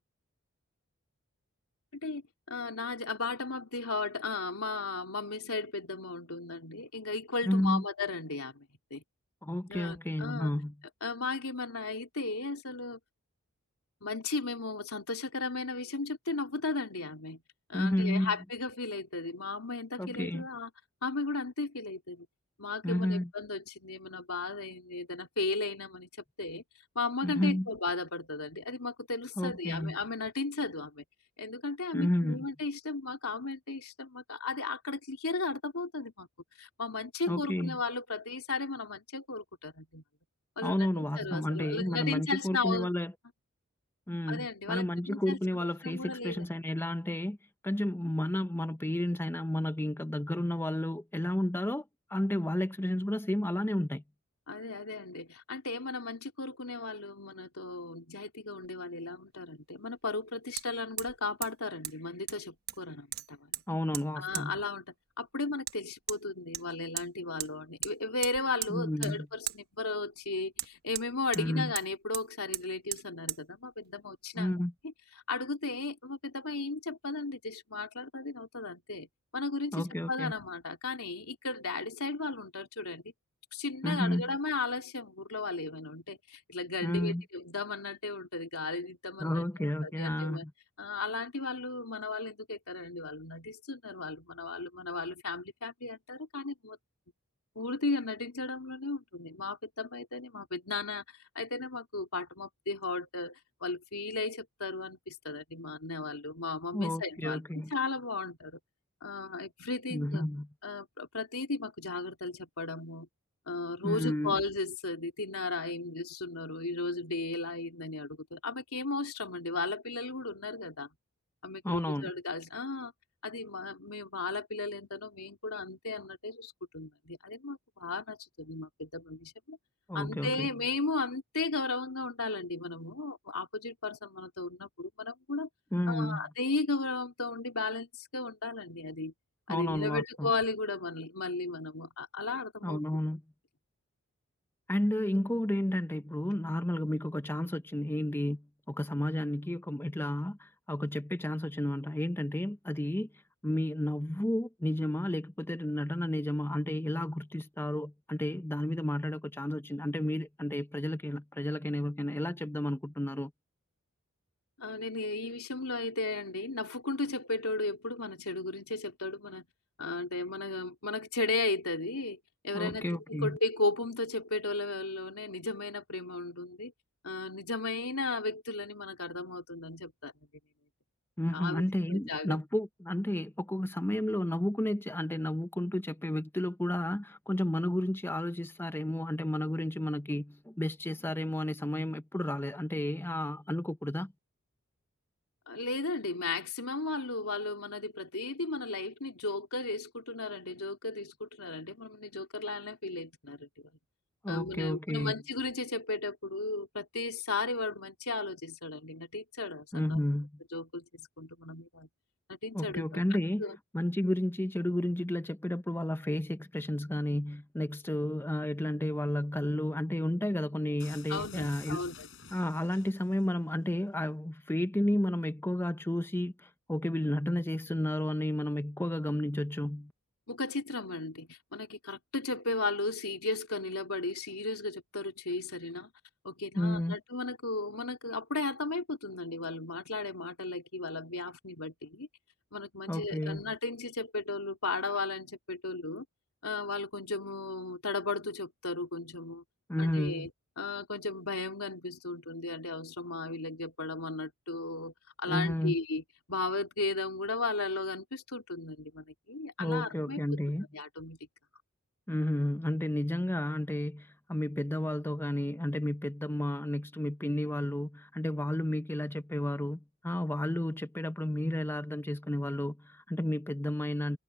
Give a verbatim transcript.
అంటే ఆహ్, నా జ బాటమ్ ఆఫ్ ది హార్ట్ ఆ! మా మమ్మీ సైడ్ పెద్దమ్మ ఉంటుందండి. ఇంక ఈక్వల్ టు మా హ్మ్. మదర్ అండి ఆమె అయితే. ఓకే. ఆ! ఓకే. ఆ! ఆహా! ఆహ్, మాకేమన్నా అయితే అసలు మంచి మేము సంతోషకరమైన విషయం చెప్తే నవ్వుతదండి ఆమె. ఆహ్, అంటే హుహుహు. హ్యాపీగా ఫీల్ అయితది. మా అమ్మ ఎంత ఫీల్ ఓకే. అయితదో ఆహ్, ఆమె గూడా అంతే ఫీల్ అయితది. హుహు. మాకేమైనా ఇబ్బందొచ్చింది, ఏమైనా బాధయింది, ఏదైనా ఫెయిల్ అయినామని చెప్తే, మా అమ్మ కంటే హుహు. ఎక్కువ బాధపడతదండి. అది మాకు తెలుస్తది. ఓకే. ఆమె ఆమె నటించదు ఆమె. ఎందుకంటే ఆమెకి హుహు. మేమంటే ఇష్టం, మాకు ఆమె అంటే ఇష్టం. మాకు అది అక్కడ క్లియర్‌గా అర్థమవుతది మాకు. మా మంచే ఓకే. కోరుకునే వాళ్ళు ప్రతిసారి మన మంచే కోరుకుంటారండి వాళ్ళు. వాళ్ళు అవునవును. నటించరు వాస్తవం. అసలు. అంటే వాళ్ళకి మనం మంచి నటించాల్సిన అవ కోరుకునే వాళ్ళ హ్మ్. అదే అండి. మనం వాళ్ళకి మంచి కోరుకునే నటించాల్సిన వాళ్ళ అవసరం ఫేస్ గూడా ఎక్స్‌ప్రెషన్స్ లేదండి. అయినా ఎలా అంటే, కొంచెం మన మన పేరెంట్స్ అయినా, మనకి ఇంకా దగ్గరున్న వాళ్ళు ఎలా ఉంటారో, అంటే వాళ్ళ ఎక్స్‌ప్రెషన్స్ కూడా సేమ్ అలానే ఉంటాయి. అదే. అదే అండి. అంటే మన మంచి కోరుకునే వాళ్ళు, మనతో నిజాయితీగా ఉండేవాళ్ళు ఎలా ఉంటారంటే, మన పరువు ప్రతిష్టలను గూడా కాపాడతారండి. మందితో చెప్పుకోరనమాట వాళ్ళు. అవునవును. ఆ! వాస్తవం. అలా ఉంటది. అప్పుడే మనకు తెలిసిపోతుంది వాళ్ళెలాంటి వాళ్ళు అని. వే వేరే వాళ్ళు హ్మ్. థర్డ్ పర్సన్ ఎవ్వరో వచ్చి ఏమేమో అడిగినా హ్మ్. గాని, ఎప్పుడో ఒకసారి రిలేటివ్స్ అన్నారు కదా! మా పెద్దమ్మ వచ్చినా హ్మ్. గాని, అడిగితే మా పెద్దమ్మ ఏం చెప్పదండి. జస్ట్ మాట్లాడుతది, నవ్వుతది అంతే. మన గురించి ఓకే. ఓకే. చెప్పదనమాట. కానీ ఇక్కడ డ్యాడీ సైడ్ వాళ్ళుంటారు చూడండి. చిన్నగా హుహు. అడగడమే ఆలస్యం ఊర్లో వాళ్ళేమైనా ఉంటే. ఇట్లా గడ్డి హ్మ్. పెట్టి చెప్దామన్నట్టే ఉంటది. గాలి తీద్దామన్నట్టే ఓకే. ఓకే. ఉంటది. ఆ! అంటే ఆహ్, అలాంటి వాళ్ళు మన వాళ్ళెందుకైతారండి? వాళ్ళు నటిస్తున్నారు వాళ్ళు. మన వాళ్ళు, మన వాళ్ళు ఫ్యామిలీ, ఫ్యామిలీ అంటారు. కానీ మొ పూర్తిగా నటించడంలోనే ఉంటుంది. మా పెద్దమ్మ అయితేనే, మా పెద్దనాన్న అయితేనే మాకు బాటమ్ ఆఫ్ ది హార్ట్ వాళ్ళు ఫీల్ అయ్యి చెప్తారు అనిపిస్తదండి. మా అన్నయ్య వాళ్ళు, మా మమ్మీ సైడ్ ఓకే. వాళ్ళు ఓకే. చాలా బావుంటారు. ఆహ్, ఎవ్రీథింగ్ హుహు. ఆహ్, ప్ర ప్రతీదీ మాకు జాగ్రత్తలు చెప్పడము. ఆహ్, రోజు హ్మ్. కాల్ చేస్తది. తిన్నారా? ఏం చేస్తున్నారు? ఈరోజు డే ఎలా అయిందని అడుగుతది. ఆమెకేం అవసరం అండి? వాళ్ళ పిల్లలు గూడా ఉన్నారు గదా! ఆమెకి రోజు అవునవును. అడగాల్సిన ఆ! అది మ మేము వాళ్ళ పిల్లలెంతనో మేము కూడా అంతే అన్నట్టే చూసుకుంటుందండి. అది మాకు బాగా నచ్చుతుంది మా పెద్దమ్మ విషయంలో. ఓకే. అంతే ఓకే. మేము అంతే గౌరవంగా ఉండాలండి మనము. అపోజిట్ పర్సన్ మనతో ఉన్నప్పుడు మనం కూడా హ్మ్. ఆహ్, అదే గౌరవంతో ఉండి బ్యాలెన్స్‌గా ఉండాలండి అది. అది అవునవును. వాస్తవం. నిలబెట్టుకోవాలి గూడా మళ్ళీ మళ్ళీ మనము. అ అలా అర్థమవుతుంది. అవునవును. అండ్ ఇంకొకటేంటంటే ఇప్పుడు నార్మల్‌గా మీకొక ఛాన్సొచ్చింది. ఏంటి? ఒక సమాజానికి ఒక ఇట్లా ఒక చెప్పే ఛాన్సొచ్చిందనమాట. ఏంటంటే అది మీ నవ్వు నిజమా? లేకపోతే నటన నిజమా? అంటే ఎలా గుర్తిస్తారు? అంటే దాని మీద మాట్లాడే ఒక ఛాన్సొచ్చింది. అంటే మీరు అంటే ప్రజలకెలా ప్రజలకైనా ఎవరికైనా ఎలా చెప్దామనుకుంటున్నారు? ఆ! నేను ఈ విషయంలో అయితే అండి, నవ్వుకుంటూ చెప్పేటోడు ఎప్పుడు మన చెడు గురించే చెప్తాడు. మన ఆహ్, అంటే మన మనకి చెడే అయితది. ఎవరైనా ఓకే. తిట్టి, ఓకే. కొట్టి, కోపంతో చెప్పేటోళ్ళలోనే నిజమైన ప్రేమ ఉంటుంది. ఆహ్, నిజమైన వ్యక్తులని మనకు అర్థమవుతుందని చెప్తానండి నేనైతే. హుహు. ఆ అంటే విషయంలో జాగ్రత్త. నవ్వు అంటే ఒక్కొక్క సమయంలో నవ్వుకునే చ అంటే నవ్వుకుంటూ చెప్పే వ్యక్తులు కూడా కొంచెం మన గురించి ఆలోచిస్తారేమో, అంటే మన గురించి మనకి బెస్ట్ చేస్తారేమో అనే సమయం ఎప్పుడు రాలే అంటే ఆహ్, అనుకోకూడదా? ఆ! లేదండి. మాక్సిమం వాళ్ళు, వాళ్ళు మనది ప్రతీది మన లైఫ్‌ని జోక్‌గా చేసుకుంటున్నారండి. జోక్‌గా తీసుకుంటున్నారంటే మనల్ని జోకర్ లాగానే ఫీల్ అయితున్నారండి వాళ్ళు. ఆహ్, మన ఓకే. ఓకే. మన మంచి గురించి చెప్పేటప్పుడు ప్రతిసారి వాడు మంచే ఆలోచిస్తాడండి. నటించడు అసలు హుహు. నార్మల్‌గా జోకులు చేసుకుంటూ మన మీద ఓకే. నటించడు. ఓకే. అంటే అసలు మంచి గురించి, చెడు గురించి ఇట్లా చెప్పేటప్పుడు వాళ్ళ ఫేస్ ఎక్స్‌ప్రెషన్స్ గానీ, నెక్స్ట్ ఆహ్, ఎట్లంటే వాళ్ళ కళ్ళు అంటే ఉంటాయి గదా! కొన్ని అంటే అవునండి. ఆహ్, ఇల్ అవునండి. ఆ! అలాంటి సమయం మనం అంటే ఆహ్, వేటిని మనం ఎక్కువగా చూసి ఓకే. వీళ్ళు నటన చేస్తున్నారు అని మనం ఎక్కువగా గమనించొచ్చు. ముఖ చిత్రం అండి. మనకి కరెక్ట్ చెప్పేవాళ్ళు సీరియస్‌గా నిలబడి, సీరియస్‌గా చెప్తారు. చెయ్యి సరేనా? ఓకేనా? హ్మ్. అన్నట్టు మనకు, మనకు అప్పుడే అర్థమైపోతుందండి. వాళ్ళు మాట్లాడే మాటలకి, వాళ్ళ వ్యాఫ్‌ని బట్టి మనకు మంచి ఓకే. నటించి చెప్పేటోళ్ళు, పాడవాలని చెప్పేటోళ్ళు ఆహ్, వాళ్ళు కొంచెము తడబడుతూ చెప్తారు. కొంచెము అంటే హ్మ్. ఆహ్, కొంచెం భయంగా అనిపిస్తూ ఉంటుంది. అంటే అవసరమా వీళ్ళకి చెప్పడం అన్నట్టు హుహు. అలాంటి భావోద్వేగం గూడా వాళ్ళలో కనిపిస్తుంటుందండి మనకి. అలా ఓకే. ఓకే. అంటే అర్థమైపోతుందండి ఆటోమేటిక్‌గా. హుహు. అంటే నిజంగా అంటే ఆహ్, మీ పెద్దవాళ్ళతో గాని, అంటే మీ పెద్దమ్మ, నెక్స్ట్ మీ పిన్ని వాళ్ళు, అంటే వాళ్ళు మీకెలా చెప్పేవారు? ఆ! వాళ్ళు చెప్పేటప్పుడు మీరెలా అర్థం చేసుకునేవాళ్ళు? అంటే మీ పెద్దమ్మాయిన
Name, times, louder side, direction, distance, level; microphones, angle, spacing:
voice 1, 2.5-9.0 9.7-10.5 11.0-13.0 14.0-17.4 17.7-20.7 21.0-22.3 22.6-26.1 26.4-26.6 26.9-31.0 31.4-36.3 36.6-40.0 40.6-42.9 44.3-45.4 45.8-46.5 54.5-63.5 64.2-64.9 65.2-74.5 74.8-74.9 75.3-79.1 79.3-83.0 83.5-90.4 90.8-96.8 97.5-101.0 101.3-107.4 107.7-108.6 109.0-110.2 110.6-113.1 113.5-120.9 121.4-122.9 123.2-129.6 129.9-135.5 135.9-139.1 139.5-142.8 164.6-169.4 169.8-172.2 172.4-176.7 177.0-180.1 181.3-181.6 181.9-182.4 195.5-203.5 204.3-210.0 210.5-211.9 212.3-212.8 213.1-213.6 221.1-222.1 230.3-235.9 236.2-242.1 242.5-246.0 246.4-249.4 249.8-250.3 250.6-254.9 255.2-256.0 256.3-260.2 260.7-261.2, left 3 dB, 80° left, 3.1 m, -35 dB
voice 2, 7.5-7.8 9.4-10.7 17.7-18.3 20.0-20.4 22.8-23.3 27.2-27.7 29.4-29.9 31.9-32.5 37.3-37.8 40.6-43.1 44.1-47.4 47.6-51.8 52.1-54.0 63.7-64.5 68.7-69.3 71.4-71.7 74.4-74.7 79.7-80.3 83.8-84.3 86.8-87.2 89.2-90.5 106.7-107.7 109.9-110.5 113.8-114.4 121.6-122.1 129.9-130.5 135.7-136.2 139.5-140.3 142.6-143.2 144.7-153.1 153.4-163.3 172.5-173.4 181.2-194.1 204.2-205.1 209.7-210.3 212.5-213.4 213.7-221.9 222.3-229.9 236.6-237.0 242.9-243.4 249.7-250.3 255.3-255.7 259.6-260.7 262.1-274.2, left 1 dB, 10° left, 0.6 m, -32 dB
Hammer, 58.6-58.7 60.6-60.7 61.0-61.2 61.4-61.5 61.8-61.9 62.3-62.8 63.1-63.6 63.9-64.0 64.3-64.5 65.7-65.8 66.1-66.2 66.5-67.1 67.4-67.5 67.8-67.9 68.2-68.7 69.0-69.2 69.5-69.6 70.6-71.4 71.8-71.9 72.1-72.2 72.5-72.6 72.9-73.0 73.3-73.4, right 12 dB, 45° right, 1.1 m, -36 dB
sound 1, 220.8-223.3, left 5 dB, 55° left, 7.5 m, -50 dB
head